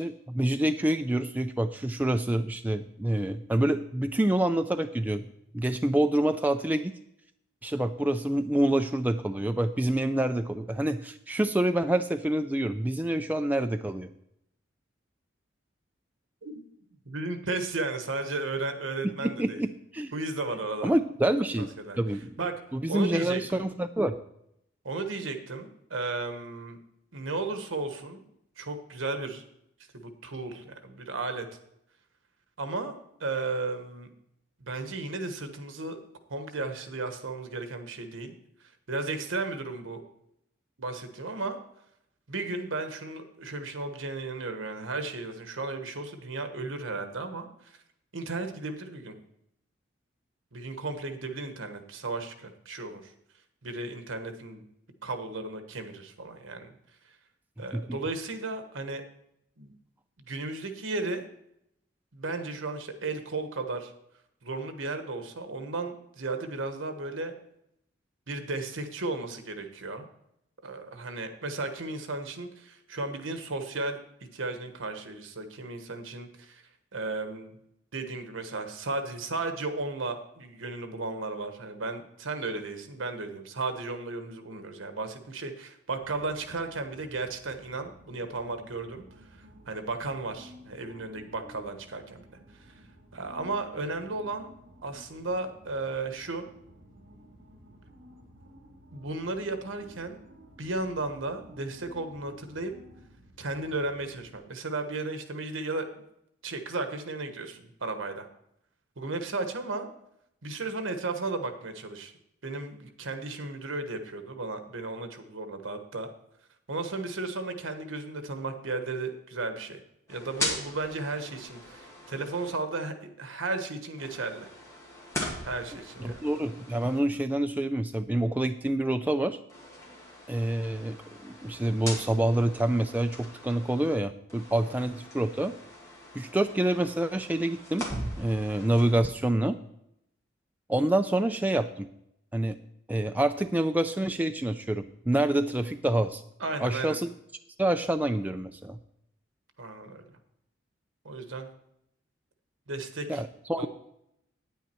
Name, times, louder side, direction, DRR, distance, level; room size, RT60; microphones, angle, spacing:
voice 1, 0.0-5.3 5.5-6.9 7.6-14.1 19.0-20.1 20.8-21.7 22.0-22.4 22.7-24.2 57.7-58.0 126.0-129.4 130.3-131.0 131.2-135.5 136.2-137.9 138.2-139.6 140.7-141.9 142.3-142.6 142.9-146.2 146.6-147.1 147.6-148.8 153.1-153.7, right 1 dB, 10° right, 7 dB, 0.3 m, -27 dB
voice 2, 17.0-19.6 20.1-20.9 21.6-22.0 22.4-22.5 22.9-23.6 24.8-26.8 27.1-28.2 28.6-29.4 29.9-31.4 32.6-32.9 33.2-34.1 34.6-36.0 36.3-38.4 38.9-40.0 40.8-41.6 42.3-47.5 48.1-49.2 50.5-53.1 53.6-54.6 55.0-56.7 57.6-59.0 59.6-59.7 60.3-61.2 62.1-63.9 64.4-67.3 68.3-70.1 70.6-74.0 74.3-76.6 76.9-77.5 77.9-89.0 89.4-92.2 92.5-92.7 93.1-94.5 94.8-96.5 98.9-100.2 100.6-102.7 103.4-105.8 106.4-108.3 109.0-109.9 110.4-112.1 112.4-116.1 116.7-119.8 120.1-124.5 125.4-126.2 146.4-147.0 149.6-150.1 151.0-151.5 152.7-153.2 153.6-153.7, right 3 dB, 80° right, 7 dB, 1.2 m, -34 dB
sound 1, 86.0-104.4, equal, 60° right, 2.9 m, -54 dB
sound 2, 120.1-122.5 124.0-127.0 129.5-133.9 134.3-138.9, left 1 dB, 15° left, 2.2 m, -40 dB
9.5 x 9.3 x 4.4 m, 0.77 s
head